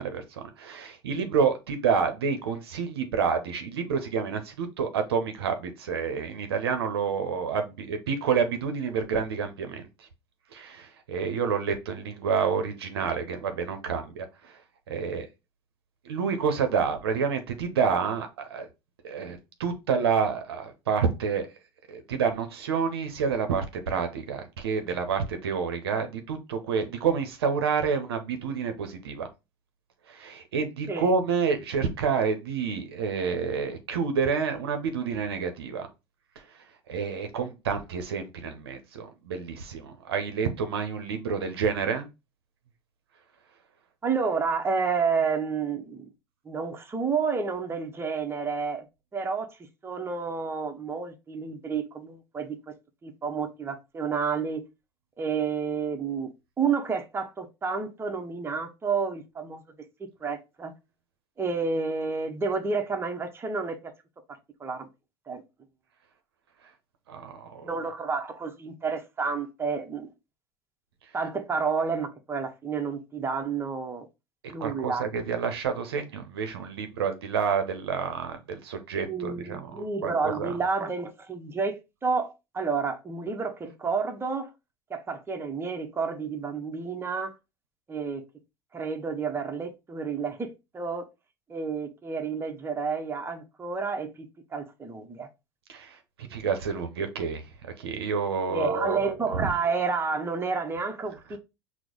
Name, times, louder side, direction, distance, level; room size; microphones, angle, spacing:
voice 1, 0.0-10.1 10.5-14.6 14.9-15.3 16.0-18.7 19.0-21.5 21.9-29.3 30.1-35.9 36.4-42.1 67.1-67.7 74.4-80.6 95.7-99.1 99.3-99.5, right 6 dB, 70° right, 0.7 m, -29 dB
voice 2, 44.0-46.1 46.5-48.9 49.1-49.5 49.8-52.7 53.0-54.6 55.2-56.3 56.6-59.6 60.2-60.7 61.4-63.8 64.6-64.9 65.3-65.4 67.6-70.1 71.1-74.1 74.5-75.0 79.1-84.5 84.9-87.3 87.9-88.2 88.7-91.1 91.5-95.3 98.5-101.4, right 5 dB, 20° right, 0.8 m, -30 dB
4.5 x 2.1 x 3.8 m
figure-of-eight pair, 70°, 13 cm